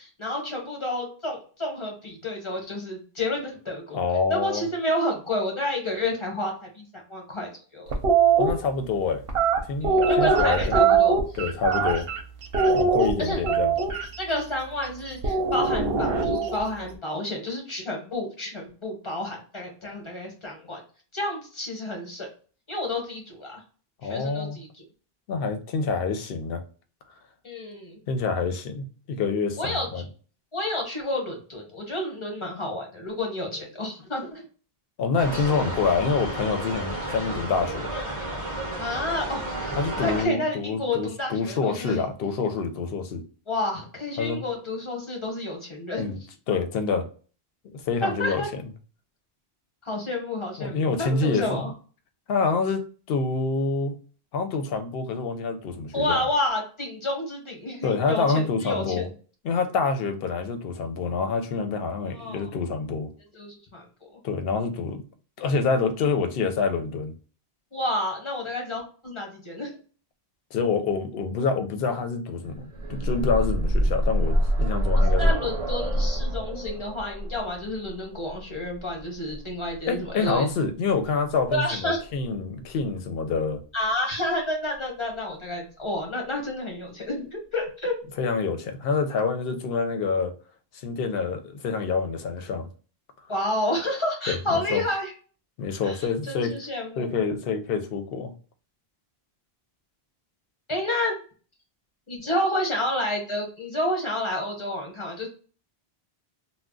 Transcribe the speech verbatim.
然后全部都综综合比对之后，就是结论就是德国。哦、德国其实没有很贵，我大概一个月才花台币三万块左右。哦，那差不多哎，就跟台北差不多。对，差不多。贵一点点这样。这个三万是包含房租、包含保险，就是全部全部包含，大概这样大概三万，这样其实很省，因为我都自己煮啦，学生都自己煮。哦、那还听起来还行呢、啊。嗯，听起来还行，一个月三万。我有，我也有去过伦敦，我觉得伦敦蛮好玩的，如果你有钱的话。哦，那你听说很贵啊？因为我朋友之前在那边读大学。啊，哦，他是读可以在英国读大学，读硕士啊，读硕士，读硕士。哇，可以去英国读硕士，都是有钱人。嗯，对，真的非常之有钱。好羡慕，好羡慕。因为我亲戚也是，他好像是读。好像读传播，可是我忘记他是读什么学校。哇哇，顶中之顶。对，他好像读传播，因为他大学本来就读传播，然后他去那边好像也、哦、也是读传播。也是传播。对，然后是读，而且在伦，就是我记得是在伦敦。哇，那我大概知道是哪几间了。只是我我我不知道，我不知道他是读什么，就不知道是什么学校，但我印象中他应该是。在伦敦市中心的话，要么就是伦敦国王学院，不然就是另外一间什么。哎，好像是，因为我看他照片什么 King King 什么的。啊，那那那那那我大概，哦，那那真的很有钱。非常有钱，他在台湾就是住在那个新店的非常遥远的山上。哇哦，好厉害！没错，所以所以所以可以所以可以出国。哎，那你之后会想要来的？你之后会想要来欧洲玩看吗？就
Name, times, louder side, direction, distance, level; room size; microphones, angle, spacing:
voice 1, 0.0-4.0 4.3-7.9 9.8-11.2 13.2-13.4 14.2-20.8 21.1-22.3 22.7-23.6 24.0-24.8 27.4-28.0 29.6-29.8 30.5-34.4 38.8-39.4 40.0-42.1 43.5-46.1 48.0-48.5 49.8-51.7 55.9-59.0 62.1-62.5 63.3-63.8 67.7-69.7 75.2-80.5 81.5-82.0 83.7-88.3 93.3-95.1 95.8-97.1 100.7-101.2 102.1-105.3, left 1 dB, 30° left, 1.0 m, -30 dB
voice 2, 3.9-4.6 8.4-9.2 9.7-9.9 10.2-10.8 11.4-12.1 12.7-13.7 19.8-19.9 24.0-24.6 25.3-26.6 28.1-30.0 35.0-37.9 39.8-43.2 44.2-44.4 46.0-46.2 46.5-47.1 47.6-48.6 50.6-51.7 52.3-54.0 54.3-56.2 57.8-59.1 59.4-63.1 64.2-65.0 65.4-67.1 70.5-75.3 79.9-83.6 88.2-90.3 90.7-92.7 94.3-94.8 95.6-96.5 97.0-98.3, left 4 dB, 70° left, 0.8 m, -27 dB
sound 1, 7.9-8.5 9.3-12.2 12.5-14.0 15.2-16.6, right 5 dB, 75° right, 0.9 m, -21 dB
sound 2, 35.2-40.3, right 1 dB, 35° right, 0.8 m, -32 dB
sound 3, 72.5-80.3 81.5-81.6 82.0-82.1, equal, 55° right, 0.3 m, -25 dB
2.3 x 2.1 x 3.6 m
omnidirectional pair, 1.0 m